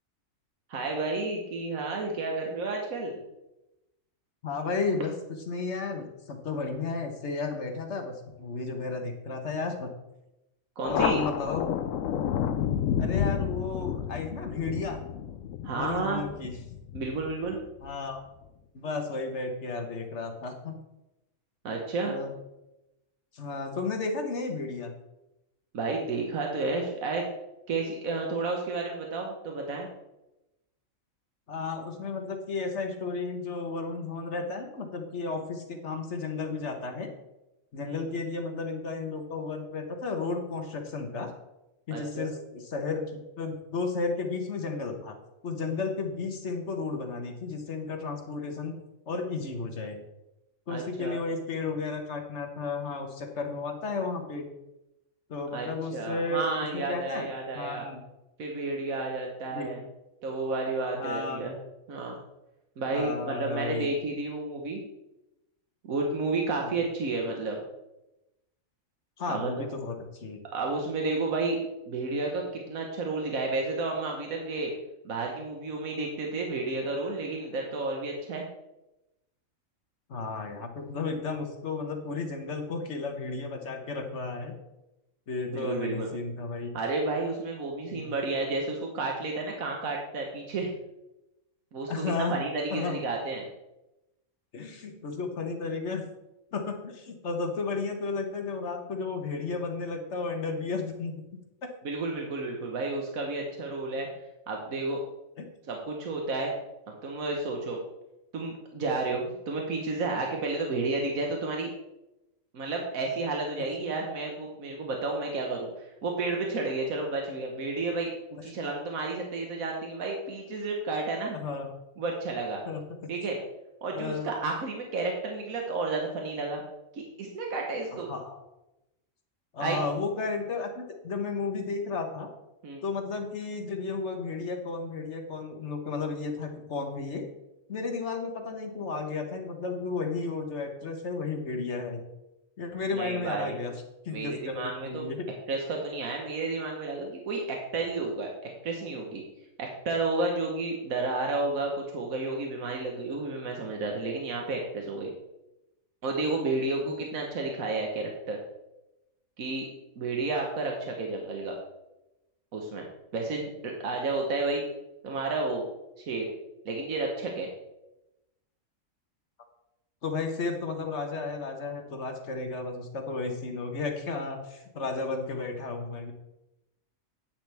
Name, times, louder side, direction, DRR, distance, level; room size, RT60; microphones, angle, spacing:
voice 1, 0.7-3.2 10.8-11.2 15.6-16.2 16.9-17.6 21.6-22.2 25.7-27.3 27.7-29.9 37.8-38.0 41.9-42.3 50.7-51.2 55.5-57.8 58.4-59.8 60.2-61.5 61.9-62.2 62.8-64.8 65.8-67.6 69.3-69.7 70.5-74.7 75.0-78.4 85.5-86.1 86.7-90.7 91.7-93.4 101.8-104.1 104.5-105.0 105.7-106.5 106.9-107.8 108.3-111.7 112.5-121.4 122.0-122.6 123.1-123.4 123.8-126.6 126.9-128.1 129.6-129.8 132.6-132.8 142.9-143.5 144.1-145.0 145.5-148.3 148.6-149.2 149.6-155.1 156.0-158.4 159.4-159.7 160.0-161.5 162.5-162.9 163.1-164.6 165.0-165.6 166.0-166.3 166.6-167.5, right 3 dB, 85° right, 1 dB, 1.6 m, -31 dB
voice 2, 4.4-9.9 10.9-11.6 13.0-15.0 15.7-16.5 17.8-18.2 18.7-20.8 22.1-22.3 23.3-24.9 31.5-37.1 37.7-41.3 41.9-45.2 45.4-48.8 49.1-50.0 50.7-54.5 55.3-56.5 56.7-57.3 57.5-58.0 59.5-59.7 61.0-61.4 62.9-63.9 66.6-66.7 69.2-70.4 80.1-84.5 85.3-86.7 87.9-88.1 91.9-92.4 92.7-93.0 94.5-96.0 96.5-101.2 101.6-101.7 105.4-105.5 121.4-121.7 122.6-122.8 123.9-124.3 127.9-128.4 129.5-132.3 132.8-137.2 137.7-142.0 142.6-143.7 144.0-145.3 156.8-156.9 170.0-176.1, left 4 dB, 55° left, 5 dB, 1.5 m, -33 dB
Thunder, 10.8-17.9, left 9 dB, 75° left, 1.0 m, -30 dB
10.5 x 9.0 x 3.5 m, 0.93 s
omnidirectional pair, 1.4 m